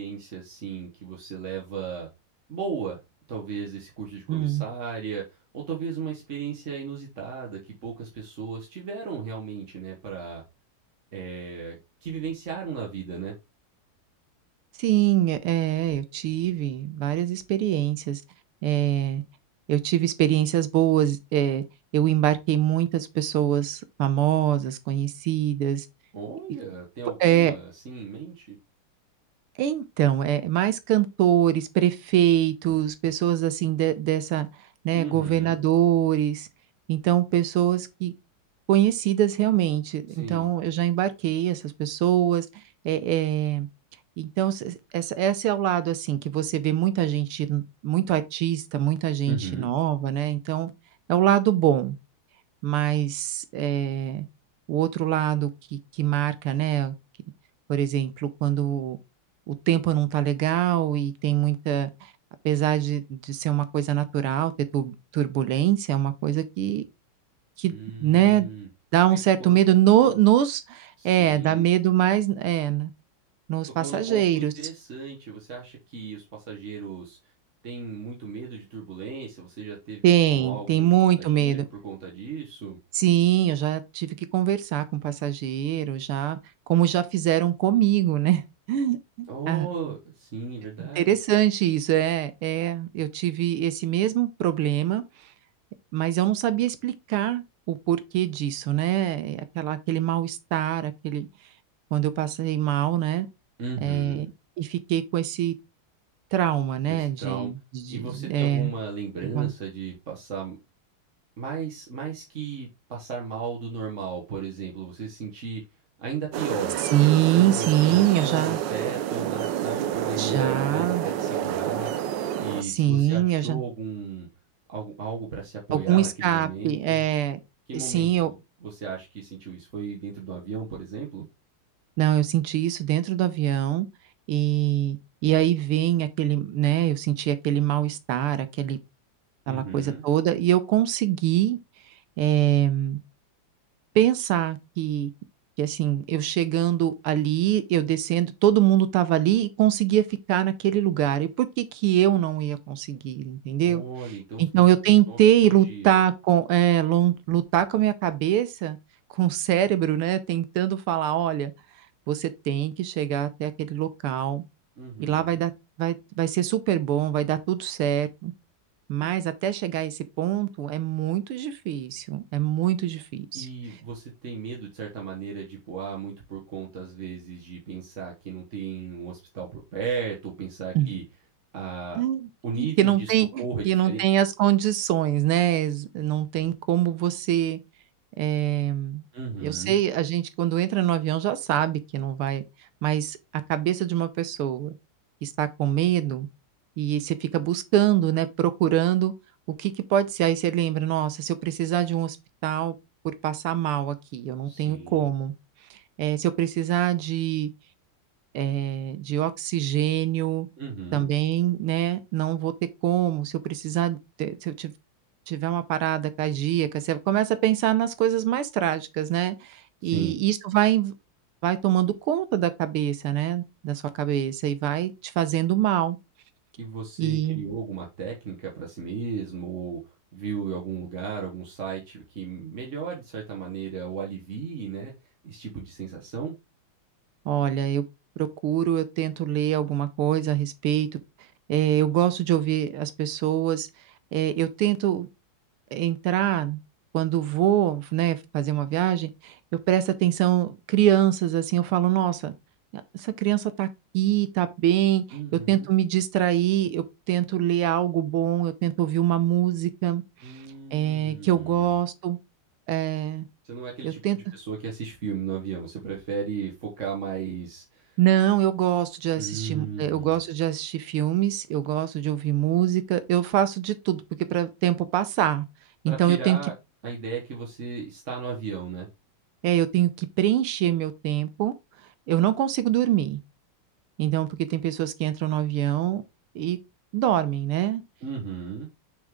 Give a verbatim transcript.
experiência, assim, que você leva boa, talvez, desse curso de Hum. comissária, ou talvez uma experiência inusitada que poucas pessoas tiveram realmente, né, para é, que vivenciaram na vida, né? Sim, é, eu tive várias experiências. Eh, eu tive experiências boas, eh, eu embarquei muitas pessoas famosas, conhecidas, e Olha, tem é, alguma assim em mente? então, é mais cantores, prefeitos, pessoas assim de dessa, né, Uhum, governadores, então pessoas que conhecidas realmente. sim. Então eu já embarquei essas pessoas, eh eh, então s essa esse é o lado, assim, que você vê muita gente muito artista, muita gente Uhum, nova, né, então é o lado bom. Mas, eh, o outro lado que que marca, né, que, por exemplo, quando o tempo não tá legal e tem muita, apesar de de ser uma coisa natural, ter tu turbulência, é uma coisa que que, né, hum. dá um É certo medo no quando nos é, dá sim. medo mais é, né, nos To tocou num ponto passageiros. interessante. Você acha que os passageiros têm muito medo de turbulência? Você já teve que acalmar Tem, tem algum muito passageiro medo. por conta disso? Sim, eu já tive que conversar com passageiro, já como já fizeram comigo, né. Ah. Oh, sim, verdade. Interessante isso, é, é, eu tive esse mesmo problema, mas eu não sabia explicar o porquê disso, né, aquela aquele mal-estar, aquele quando eu passei mal, né, eh, Uhum. e fiquei com esse trauma, Com né, esse de trauma. E de você tem é, alguma lembrança de passar mais mais que passar mal do normal, por exemplo, você se sentir ainda pior? Sim, Alguma sim, eu situação já perto na na correria que você já teve que segurar e se você sim, eu já achou algum algo algo para se algum apoiar naquele escape, momento? é, Que sim, momento eu você acha que sentiu isso? Foi dentro do avião, por exemplo? não, eu senti isso dentro do avião, e e aí vem aquele, né, eu senti aquele mal-estar, aquele aquela coisa Uhum. toda, e eu consegui, eh, pensar que que, assim, eu chegando ali, eu descendo, todo mundo estava ali e conseguia ficar naquele lugar, e por que que eu não ia conseguir, entendeu? Olha, então foi Então eu um total tentei psicologia. lutar com é, lun lutar com a minha cabeça, com o cérebro, né, tentando falar: "Olha, você tem que chegar até aquele local, e lá vai Uhum. dar vai vai ser super bom, vai dar tudo certo". Mas até chegar a esse ponto é muito difícil, é muito difícil. E você tem medo, de certa maneira, de voar muito por conta, às vezes, de pensar que não tem um hospital por perto, ou pensar que a o Que nível não de tem socorro é que não diferente? tem as condições, né, ex não tem como você, eh, eu Uhum. sei, a gente quando entra no avião já sabe que não vai, mas a cabeça de uma pessoa que está com medo, e você fica buscando, né, procurando o que que pode ser, aí você lembra: "Nossa, se eu precisar de um hospital por passar mal aqui, eu não tenho Sim. como. Eh, se eu precisar de eh, de oxigênio Uhum. também, né, não vou ter como, se eu precisar te se eu ti tiver uma parada cardíaca, você começa a pensar nas coisas mais trágicas, né, Sim. e isso vai vai tomando conta da cabeça, né, da sua cabeça e vai te fazendo mal. E você E criou alguma técnica para si mesmo, ou viu em algum lugar, algum site que melhore, de certa maneira, ou alivie, né, esse tipo de sensação? olha, eu procuro, eu tento ler alguma coisa a respeito, eh, eu gosto de ouvir as pessoas, eh, eu tento entrar, quando vou, né, fazer uma viagem, eu presto atenção crianças, assim, eu falo: "Nossa, essa criança está aqui, está bem", eu tento Uhum. me distrair, eu tento ler algo bom, eu tento ouvir uma música, eh, que eu Hum. gosto, eh, Você não é aquele eu tipo de tento pessoa que assiste filme no avião, você prefere focar mais não, eu gosto de assistir, eh, eu hum. gosto de assistir filmes, eu gosto de ouvir música, eu faço de tudo, porque para o tempo passar, Pra então eu tenho que tirar a ideia que você está no avião, né? é, eu tenho que preencher meu tempo, eu não consigo dormir. Então, porque tem pessoas que entram no avião e dormem, né. Uhum.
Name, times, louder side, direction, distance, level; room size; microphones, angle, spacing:
voice 1, 0.0-2.1 2.5-3.0 3.3-5.2 5.5-10.4 11.1-13.3 26.1-28.6 34.9-35.6 40.1-40.5 49.3-49.7 67.7-68.7 69.1-69.6 69.9-70.2 71.0-71.7 73.7-77.2 77.6-80.0 80.3-80.9 81.2-82.8 89.3-91.1 103.6-104.3 106.9-107.5 107.9-110.6 111.4-115.6 116.0-116.8 117.3-121.9 122.4-124.3 124.7-127.0 127.7-128.4 128.6-131.2 139.5-140.0 153.6-156.0 164.8-165.4 169.0-169.1 173.3-181.0 181.5-182.0 182.4-184.0 189.1-189.8 204.5-205.0 210.6-211.1 219.8-220.1 226.6-229.8 230.1-234.9 235.2-236.3 255.1-255.7 260.2-261.7 263.4-268.0 269.2-270.2 275.9-276.5 276.8-278.9 288.0-288.7, right 6 dB, 40° right, 1.3 m, -35 dB
voice 2, 4.3-4.6 14.8-18.2 18.6-19.2 19.7-21.6 21.9-25.9 27.2-27.5 29.6-34.5 34.8-36.5 36.9-38.1 38.7-43.7 44.2-50.7 51.1-51.9 52.6-54.2 54.7-56.9 57.7-59.0 59.5-61.9 62.4-66.8 67.6-67.7 68.0-68.5 68.9-72.9 73.5-74.5 80.0-81.6 82.9-86.4 86.7-88.4 88.7-89.7 90.8-95.0 95.9-101.3 101.9-103.3 103.8-104.3 104.6-105.5 106.3-108.7 109.3-109.5 116.9-118.6 120.2-121.0 122.6-123.6 125.7-127.4 127.7-128.3 132.0-133.9 134.3-138.8 139.5-141.6 142.2-143.0 143.9-145.1 145.6-153.8 154.4-158.8 159.1-161.5 162.1-164.4 165.0-165.5 165.8-168.3 168.9-173.5 180.7-181.0 181.9-182.3 182.6-187.6 188.2-189.0 189.4-192.4 192.8-193.2 193.5-194.7 195.2-196.3 196.8-199.1 199.6-202.2 202.4-202.7 203.2-205.3 205.7-207.5 208.3-210.5 210.9-212.5 212.8-214.7 215.3-220.9 221.4-226.0 227.0-227.4 237.3-237.8 238.4-240.9 241.5-243.7 244.1-245.1 245.7-246.6 246.9-252.3 252.9-253.7 253.9-260.4 260.7-262.2 262.7-263.2 263.8-264.2 268.0-274.0 274.3-275.4 275.8-276.4 279.4-281.5 282.1-283.2 284.0-286.0 286.3-286.6 286.9-287.8, right 12 dB, 90° right, 1.7 m, -24 dB
sound 1, 116.3-122.6, right 11 dB, 70° right, 1.2 m, -29 dB
6.4 x 4.9 x 3.6 m
omnidirectional pair, 2.4 m